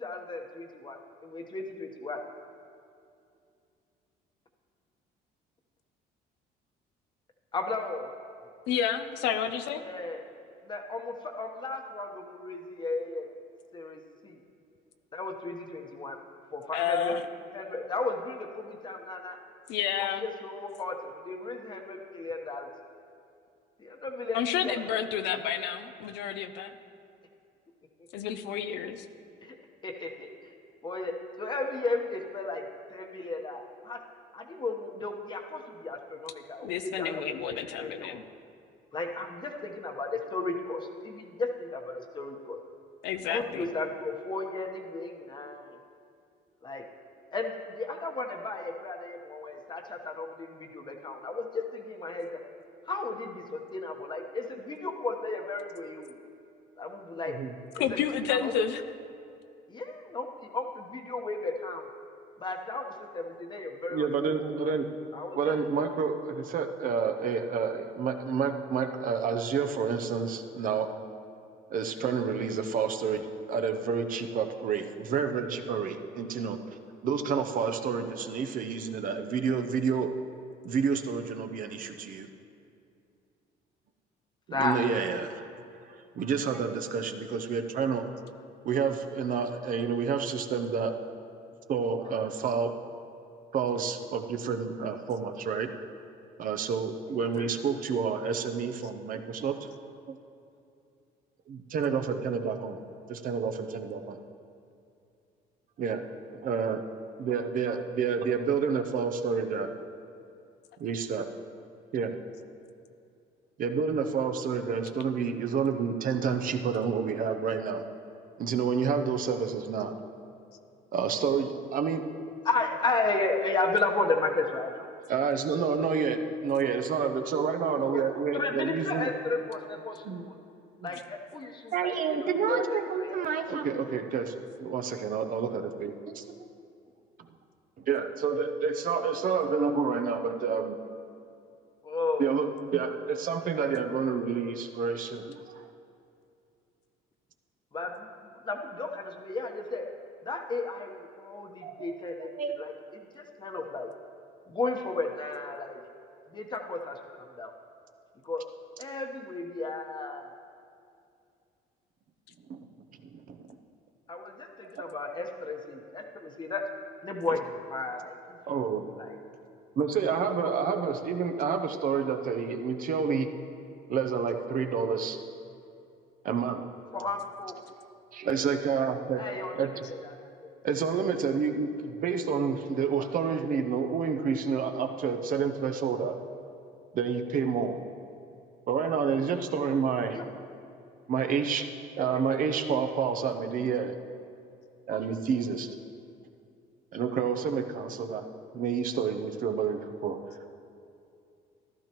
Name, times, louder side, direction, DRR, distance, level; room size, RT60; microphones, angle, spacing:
voice 1, 0.0-2.2 7.5-8.1 9.8-10.2 10.6-13.3 13.7-14.4 15.1-16.2 16.5-17.2 17.5-19.4 20.0-22.7 23.8-24.8 29.4-29.6 29.8-30.3 30.8-32.6 32.9-34.0 34.3-38.2 38.9-42.6 43.3-45.7 46.6-46.8 47.3-52.4 52.8-56.1 56.8-57.4 57.8-58.0 58.3-58.5 59.7-61.9 62.4-64.1 64.4-64.5 65.1-65.6 71.8-71.9 84.5-84.9 97.2-97.5 122.4-124.9 127.8-130.4 130.8-133.5 141.8-142.3 147.7-149.9 150.2-153.9 154.5-155.8 156.3-157.5 158.2-158.4 158.8-160.3 164.1-166.6 167.0-168.7 169.0-169.2 170.1-170.5 176.9-177.6 179.2-180.5 190.1-190.2 192.0-192.2, left 3 dB, 25° left, 3 dB, 1.1 m, -34 dB
voice 2, 8.7-9.8 16.7-17.2 19.7-20.2 24.3-26.7 28.1-29.0 36.6-38.2 43.0-43.7 57.8-58.8, left 9 dB, 90° left, 10 dB, 0.6 m, -30 dB
voice 3, 63.9-64.9 65.3-70.9 71.7-76.6 77.0-80.1 80.6-82.3 84.6-85.4 85.9-88.1 88.6-91.0 91.7-92.7 93.5-95.7 96.4-99.6 100.1-100.2 101.5-102.8 103.1-104.2 105.8-106.0 106.3-106.8 107.2-109.7 110.8-111.3 111.9-112.2 113.6-117.8 118.4-119.9 120.9-122.0 125.1-129.1 130.0-130.2 131.7-134.3 134.6-136.5 137.8-140.8 142.2-145.6 151.6-151.7 152.2-152.6 162.5-162.6 163.1-163.4 164.8-164.9 168.5-168.9 169.8-173.3 173.9-175.2 176.2-176.6 178.1-179.2 179.5-179.8 180.6-186.2 186.9-187.8 188.7-190.2 191.1-191.7 192.0-193.9 194.9-195.7 196.9-198.3 198.5-200.2, right 6 dB, 55° right, 7 dB, 0.8 m, -29 dB
15.0 x 12.0 x 3.0 m, 2.5 s
cardioid pair, 110°, 17 cm